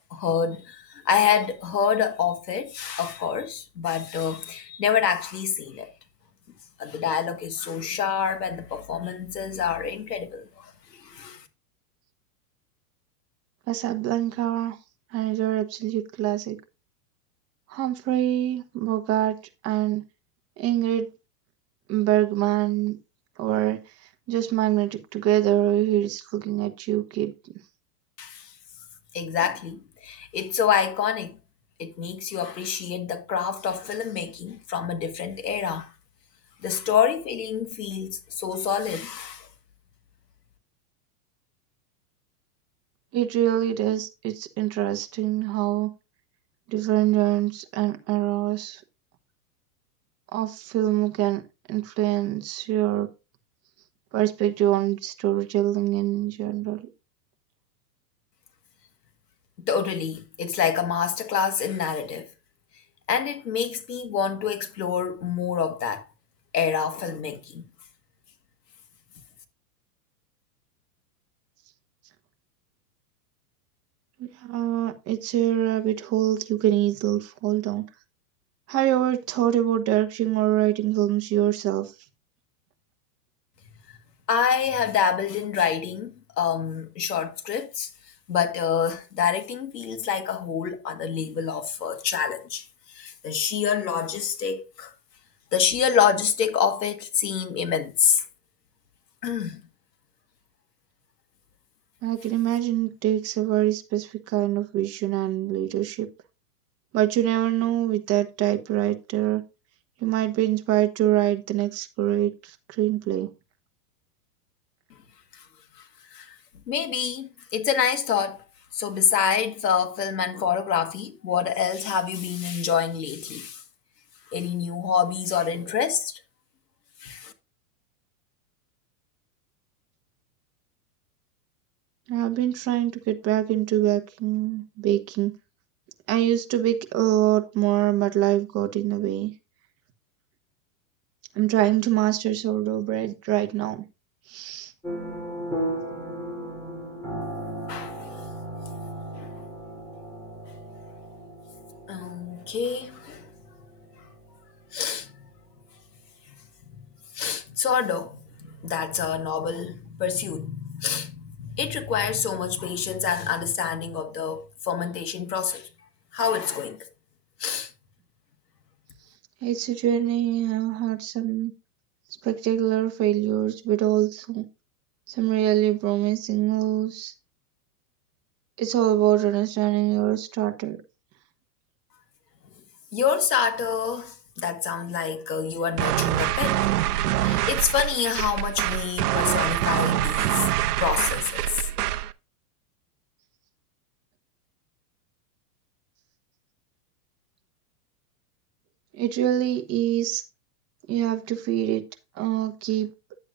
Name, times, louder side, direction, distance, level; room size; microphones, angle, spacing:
voice 1, 0.1-5.9 6.8-11.4 28.2-28.5 29.1-31.4 31.8-35.9 36.6-39.5 59.6-62.3 63.1-66.0 66.5-67.7 84.3-87.9 88.3-94.9 95.5-98.2 99.2-99.6 115.3-115.4 115.8-116.4 116.7-118.4 118.7-123.6 124.3-126.2 127.0-127.3 147.7-148.1 149.1-149.3 151.9-153.3 154.7-155.1 156.7-156.8 157.1-165.7 166.1-166.8 167.4-167.7 182.9-186.7 187.2-191.9, left 7 dB, 90° left, 1.9 m, -27 dB
voice 2, 13.7-14.8 15.1-16.6 17.7-19.3 19.6-20.0 20.6-21.1 21.9-23.0 23.4-23.8 24.3-27.3 43.1-45.9 46.7-48.8 50.3-51.4 51.7-53.1 54.1-56.8 74.2-77.8 78.7-81.9 102.0-106.1 106.9-109.4 110.0-113.3 132.1-135.3 136.1-139.3 141.3-143.8 144.3-144.7 169.4-171.5 172.2-174.5 175.1-177.1 178.6-180.8 199.0-200.2 200.9-201.8 202.1-202.9, right 13 dB, 30° right, 1.4 m, -24 dB
sound 1, 144.8-155.6, right 1 dB, 5° left, 4.0 m, -36 dB
sound 2, 185.8-192.1, right 14 dB, 70° right, 0.8 m, -25 dB
10.5 x 8.1 x 2.6 m
hypercardioid pair, 130°, 47 cm